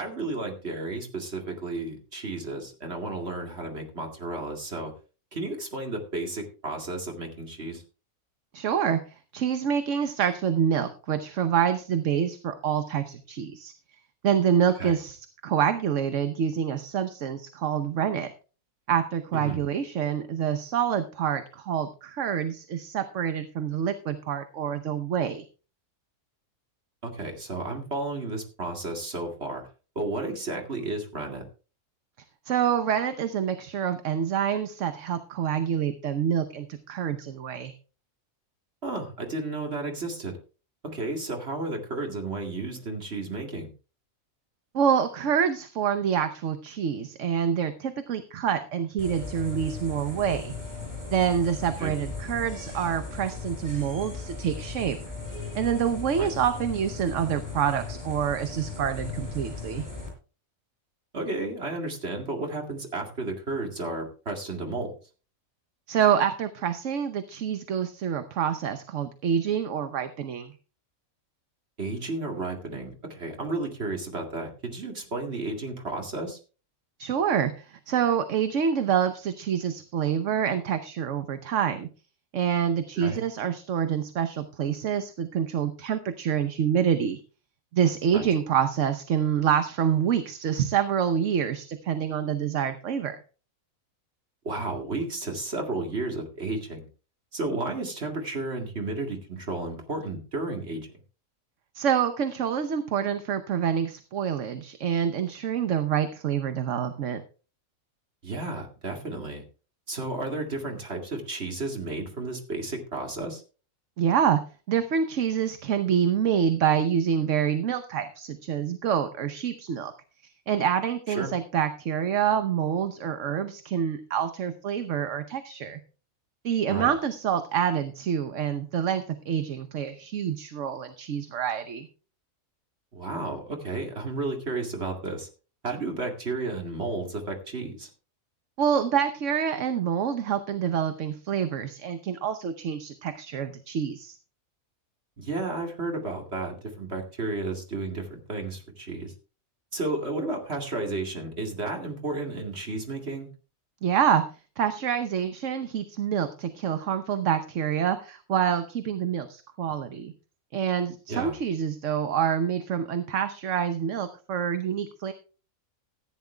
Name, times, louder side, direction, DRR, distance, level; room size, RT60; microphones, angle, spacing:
voice 1, 0.0-4.9 5.3-7.8 14.8-15.0 19.3-19.6 27.0-29.6 30.0-31.4 38.8-40.4 40.8-43.7 51.8-51.9 56.2-56.3 61.1-65.0 71.8-76.4 83.0-83.2 88.1-88.2 94.4-96.9 97.3-100.9 108.2-109.4 109.9-113.4 121.1-121.3 126.7-126.9 132.9-135.3 135.6-137.9 145.2-149.1 149.7-153.3 161.1-161.3, right 2 dB, 45° right, 3 dB, 2.5 m, -32 dB
voice 2, 8.5-9.0 9.3-13.7 14.2-15.2 15.4-18.3 18.9-25.4 32.5-37.7 44.7-50.7 51.1-55.0 55.5-59.8 65.9-70.5 77.0-81.9 82.3-87.2 87.7-93.2 101.7-107.2 114.0-114.4 114.7-119.9 120.5-125.8 126.4-131.9 138.6-144.2 153.8-154.2 154.6-160.1 160.5-165.1, right 8 dB, 60° right, 10 dB, 1.1 m, -27 dB
sound 1, 49.0-60.1, left 4 dB, 10° right, 5.0 m, -37 dB
14.5 x 9.6 x 3.3 m, 0.35 s
omnidirectional pair, 1.5 m